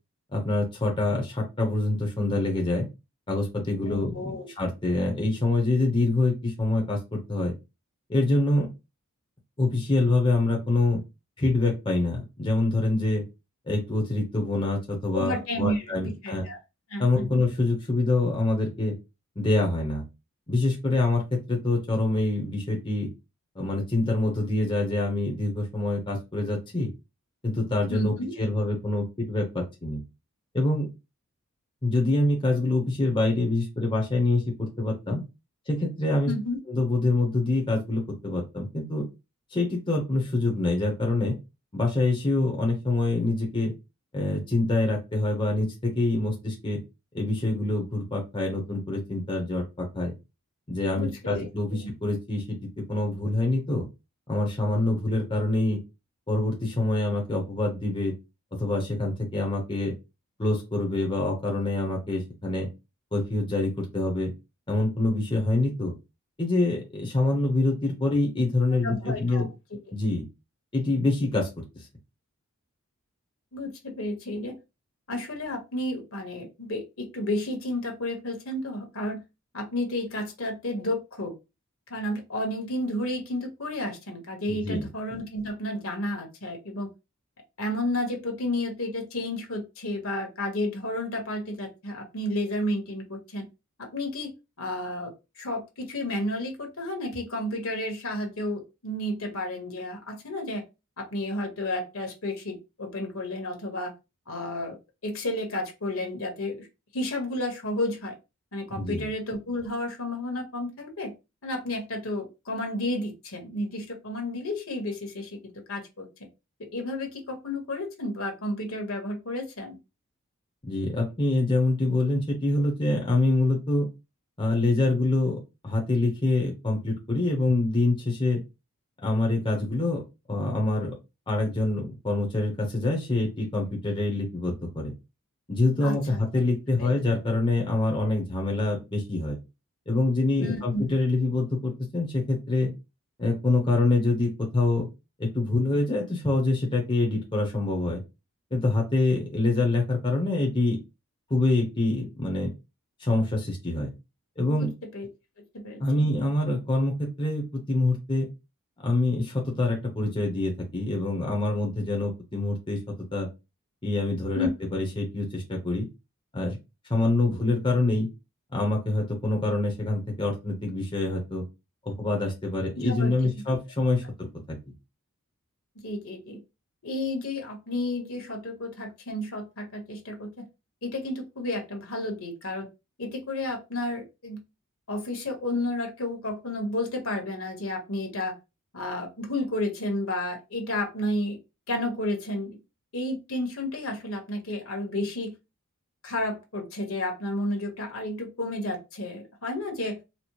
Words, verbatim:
আপনার ছয়টা সাতটা পর্যন্ত সন্ধ্যা লেগে যায় কাগজপাতিগুলো ওহো! সারতে। অ্যা এই সময় যে, যে দীর্ঘ একটি সময় কাজ করতে হয়, এর জন্য অফিসিয়াল ভাবে আমরা কোনো ফিডব্যাক পাই না। যেমন ধরেন যে, একটু অতিরিক্ত বোনাস অথবা ওভারটাইমের ওভারটাইম হ্যাঁ, বিষয়টা। হ্যাঁ, তেমন হ্যাঁ। কোনো সুযোগ সুবিধাও আমাদেরকে দেয়া হয় না। বিশেষ করে আমার ক্ষেত্রে তো চরম এই বিষয়টি আ মানে চিন্তার মধ্য দিয়ে যায় যে, আমি দীর্ঘ সময় কাজ করে যাচ্ছি। কিন্তু তার জন্য হুম, হুম। অফিসিয়াল ভাবে কোনো ফিডব্যাক পাচ্ছি না। এবং যদি আমি কাজগুলো অফিসের বাইরে বিশেষ করে বাসায় নিয়ে এসে করতে পারতাম, সেক্ষেত্রে আমি হুম, হুম। স্বাচ্ছন্দ্যবোধের মধ্য দিয়েই কাজগুলো করতে পারতাম। কিন্তু সেটির তো আর কোনো সুযোগ নাই। যার কারণে বাসায় এসেও অনেক সময় নিজেকে অ্যা চিন্তায় রাখতে হয় বা নিজ থেকেই মস্তিষ্কে এই বিষয়গুলো ঘুরপাক খায়, নতুন করে চিন্তার জট পাকায়। যে আমি যে বুঝতে কাজগুলো পেরেছি। অফিসে করেছি সেটিতে কোনো ভুল হয়নি তো? আমার সামান্য ভুলের কারণেই পরবর্তী সময়ে আমাকে অপবাদ দিবে অথবা সেখান থেকে আমাকে ক্লোজ করবে বা অকারণে আমাকে সেখানে কৈফিয়ত জারি করতে হবে। এমন কোনো বিষয় হয়নি তো? এই যে এ সামান্য বিরতির পরেই এই ধরনের একটা বিষয়গুলো ভয়টা জি। জি, এটি বেশি কাজ করতেছে। বুঝতে পেরেছি যে আসলে আপনি মানে বে একটু বেশি চিন্তা করে ফেলছেন তো। কারণ আপনি তো এই কাজটাতে দক্ষ। কারণ আপনি অনেকদিন ধরেই কিন্তু করে আসছেন। কাজেই জি, এটার ধরন কিন্তু আপনার জানা আছে এবং এ এমন না যে প্রতিনিয়ত এটা চেঞ্জ হচ্ছে বা কাজের ধরনটা পাল্টে যাচ্ছে। আপনি লেজার মেইনটেইন করছেন। আপনি কি আ সবকিছুই ম্যানুয়ালি করতে হয় নাকি কম্পিউটারের সাহায্যও নিতে পারেন? যে আছে না যে আপনি হয়তো একটা স্প্রেডশিট ওপেন করলেন অথবা আ এক্সেল এ কাজ করলেন যাতে হিসাবগুলা সহজ হয়। মানে জি, কম্পিউটারে তো ভুল হওয়ার সম্ভাবনা কম থাকবে। মানে আপনি একটা তো কমান্ড দিয়ে দিচ্ছেন। নির্দিষ্ট কমান্ড দিলেই সেই বেসিস এ সে কিন্তু কাজ করছে। তো এভাবে কি কখনো করেছেন বা কম্পিউটার ব্যবহার করেছেন? জি। আপনি যেমনটি বললেন সেটি হলো যে আমি মূলত আ লেজার গুলো হাতে লিখে কমপ্লিট করি এবং দিন শেষে আমার এই কাজগুলো অ আমার আরেকজন কর্মচারীর কাছে যায়। সে এটি কম্পিউটারে লিপিবদ্ধ করে। যেহেতু আমাকে আচ্ছা, আচ্ছা হাতে বুঝতে লিখতে হয় পেরেছি। যার কারণে আমার অনেক ঝামেলা বেশি হয়। এবং যিনি হুম, হুম। কম্পিউটারে লিপিবদ্ধ করতেছেন সেক্ষেত্রে অ্যা কোনো কারণে যদি কোথাও একটু ভুল হয়ে যায় তো সহজে সেটাকে এডিট করা সম্ভব হয়। কিন্তু হাতে লেজার লেখার কারণে এটি খুবই একটি মানে সমস্যার সৃষ্টি হয়। এবং বুঝতে পেরেছি, বুঝতে পেরেছি। আমি আমার কর্মক্ষেত্রে প্রতি মুহূর্তে আমি সততার একটা পরিচয় দিয়ে থাকি এবং আমার মধ্যে যেন প্রতি মুহূর্তে সততাটি আমি ধরে হুম, রাখতে পারি সেটিও চেষ্টা করি। আর সামান্য ভুলের কারণেই আমাকে হয়তো কোনো কারণে সেখান থেকে অর্থনৈতিক বিষয়ে হয়তো অপবাদ আসতে পারে। এজন্য জবাব আমি দিতে হবে। সবসময় সতর্ক থাকি। জি, জি, জি। এই যে আপনি যে সতর্ক থাকছেন, সৎ থাকার চেষ্টা করছেন, এটা কিন্তু খুবই একটা ভালো দিক। কারণ এতে করে আপনার এদ অফিসে অন্যরা কেউ কখনো বলতে পারবে না যে আপনি এটা আ ভুল করেছেন বা এটা আপনি কেন করেছেন? এই টেনশনটাই আসলে আপনাকে আরো বেশি খারাপ করছে যে আপনার মনোযোগটা আরেকটু কমে যাচ্ছে। হয় না যে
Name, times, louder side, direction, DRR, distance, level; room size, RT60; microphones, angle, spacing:
voice 1, 0.3-2.9 3.3-7.5 8.1-8.7 9.6-11.0 11.4-13.2 13.7-16.4 17.0-18.9 19.4-20.0 20.5-23.1 23.6-26.9 27.4-30.0 30.5-30.9 31.8-35.2 35.7-36.3 36.7-39.1 39.5-41.4 41.7-43.7 44.1-46.8 47.1-50.1 50.7-53.9 54.3-55.8 56.3-58.1 58.5-59.9 60.4-62.7 63.1-64.3 64.7-65.9 66.4-69.5 69.9-70.3 70.7-71.9 84.5-84.9 108.7-109.1 120.6-123.8 124.4-125.4 125.6-128.4 129.0-130.0 130.3-130.9 131.3-134.9 135.5-139.4 139.9-142.7 143.2-144.9 145.2-148.0 148.5-150.8 151.3-152.5 153.0-153.9 154.4-154.7 155.8-158.3 158.8-162.8 163.1-163.3 163.8-165.9 166.3-166.6 166.9-168.1 168.5-171.4 171.9-174.6, left 2 dB, 25° left, 0 dB, 0.7 m, -25 dB
voice 2, 3.8-4.5 15.1-16.6 16.9-17.2 27.9-28.3 36.3-36.6 51.0-51.1 51.3-51.8 68.8-69.4 73.5-74.5 75.1-79.2 79.5-81.3 81.9-86.9 87.6-93.4 93.8-94.3 94.6-100.6 101.0-103.9 104.3-104.8 105.0-106.7 106.9-108.1 108.5-111.1 111.4-115.3 115.7-116.0 116.7-119.8 135.8-136.5 136.8-136.9 140.4-140.8 154.5-154.7 154.9-155.1 155.5-156.1 164.3-164.5 172.7-173.1 175.8-176.4 176.8-180.3 180.8-182.7 183.0-184.4 184.9-188.3 188.7-191.4 191.7-192.6 192.9-195.3 196.0-200.0, left 1 dB, 65° left, 3 dB, 1.1 m, -31 dB
4.2 x 2.0 x 3.0 m, 0.26 s
head